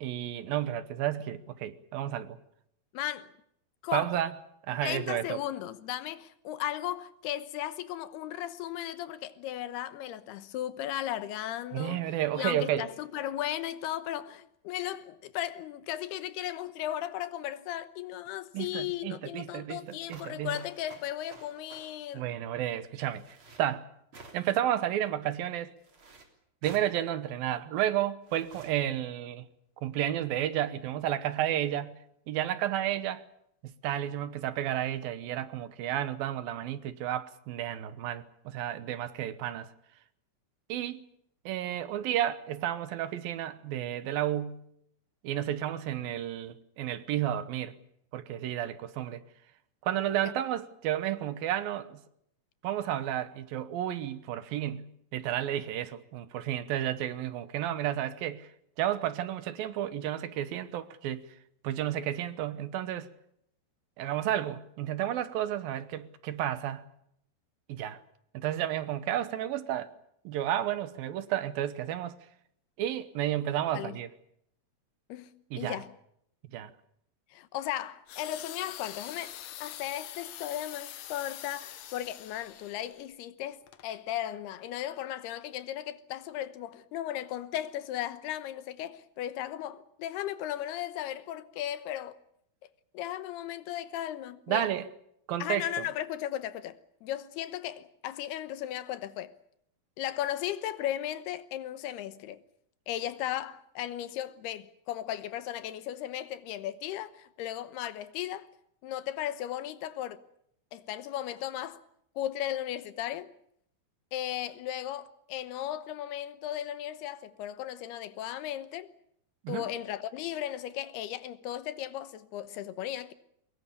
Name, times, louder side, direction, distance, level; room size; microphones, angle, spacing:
voice 1, 0.0-2.4 3.9-4.3 4.7-5.4 11.7-12.9 18.5-20.6 22.1-23.9 24.3-25.7 26.6-29.5 29.8-32.0 32.3-33.2 33.6-39.7 40.7-41.0 41.5-44.6 45.2-47.8 48.1-49.2 49.8-52.0 52.6-58.5 58.8-61.2 61.6-63.1 64.0-66.8 67.7-68.0 68.3-69.9 70.2-72.2 72.8-74.1 75.5-75.8 76.5-76.7 94.5-94.9 95.3-95.9 119.4-119.6, right 12 dB, 70° right, 2.7 m, -32 dB
voice 2, 2.9-3.3 3.8-4.2 4.8-12.1 12.3-22.2 73.7-74.0 75.1-75.9 77.3-92.2 92.9-94.7 95.4-99.3 100.0-102.4 102.9-108.5 108.8-110.2 110.7-111.8 112.2-113.3 114.1-118.9 119.5-123.1, left 12 dB, 90° left, 3.1 m, -36 dB
sound 1, 19.9-21.9 23.1-23.6 24.1-24.6 25.8-26.3 26.6-26.9 28.2-28.7, right 3 dB, 35° right, 3.9 m, -51 dB
sound 2, 78.1-83.0 83.7-83.8, left 12 dB, 75° left, 1.6 m, -44 dB
23.5 x 20.5 x 8.4 m
omnidirectional pair, 4.5 m